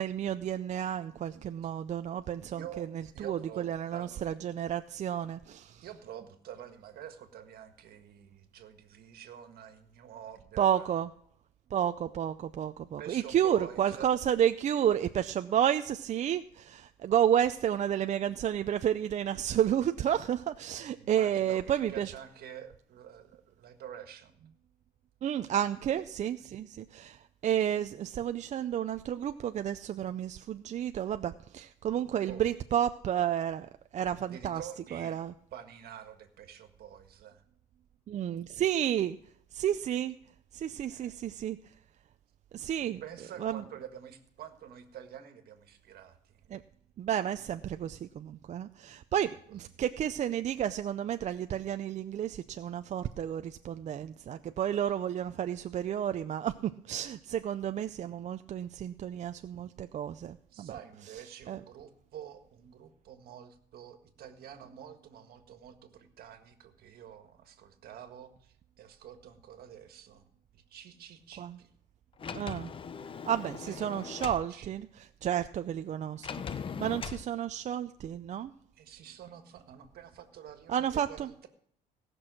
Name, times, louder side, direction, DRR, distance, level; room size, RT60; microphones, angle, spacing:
voice 1, 0.0-5.8 10.6-11.1 11.7-22.1 25.2-33.7 33.9-34.6 34.9-35.3 38.1-39.2 39.5-40.2 40.5-41.6 42.5-43.0 43.4-43.6 46.5-46.6 47.0-60.7 61.5-61.6 71.4-71.5 72.3-72.7 73.3-74.9 75.2-78.5 80.7-81.3, right 10 dB, 45° right, 9 dB, 0.4 m, -31 dB
voice 2, 2.4-2.9 3.1-4.2 5.8-11.0 13.0-14.2 21.0-24.4 25.9-26.0 26.4-26.6 32.3-32.4 34.3-35.2 35.5-37.4 40.9-41.2 42.8-46.4 49.5-49.6 60.5-71.7 73.2-74.8 78.7-81.5, right 9 dB, 65° right, 7 dB, 1.7 m, -48 dB
Sliding door, 72.2-74.5 76.2-77.3, left 6 dB, 30° left, 0.6 m, -40 dB
17.5 x 6.2 x 6.3 m, 0.66 s
cardioid pair, 110°, 17 cm